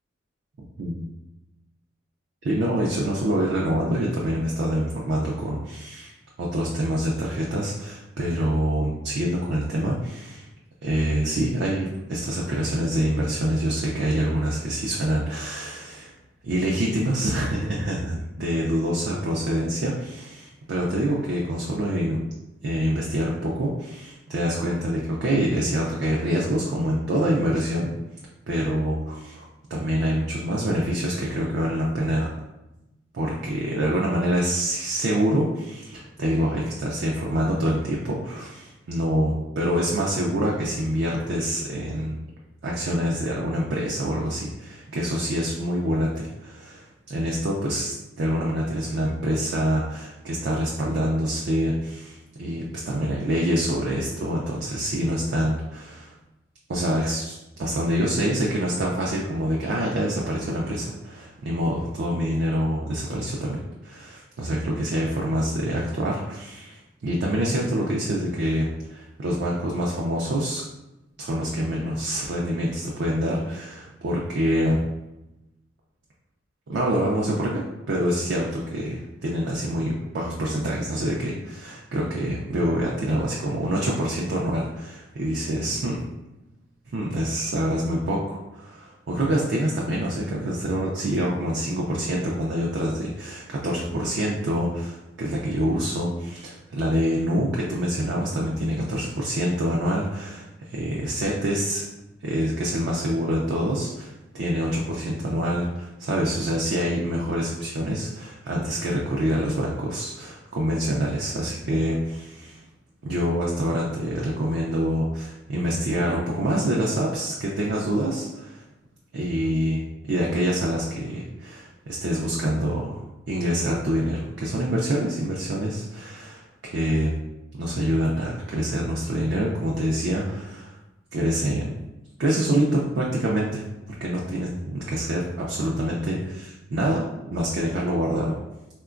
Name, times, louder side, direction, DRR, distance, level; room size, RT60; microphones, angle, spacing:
voice 1, 2.4-6.1 6.4-10.5 10.8-16.1 16.4-22.2 22.6-27.9 28.5-32.3 33.1-42.3 42.6-56.1 56.7-70.6 71.2-74.8 76.7-86.0 86.9-101.9 102.2-112.7 113.0-118.6 119.1-123.0 123.3-127.1 127.6-130.7 131.1-131.7 132.2-137.0 137.3-138.3, equal, 60° right, -3 dB, 0.4 m, -26 dB
3.7 x 2.2 x 2.4 m, 0.96 s
head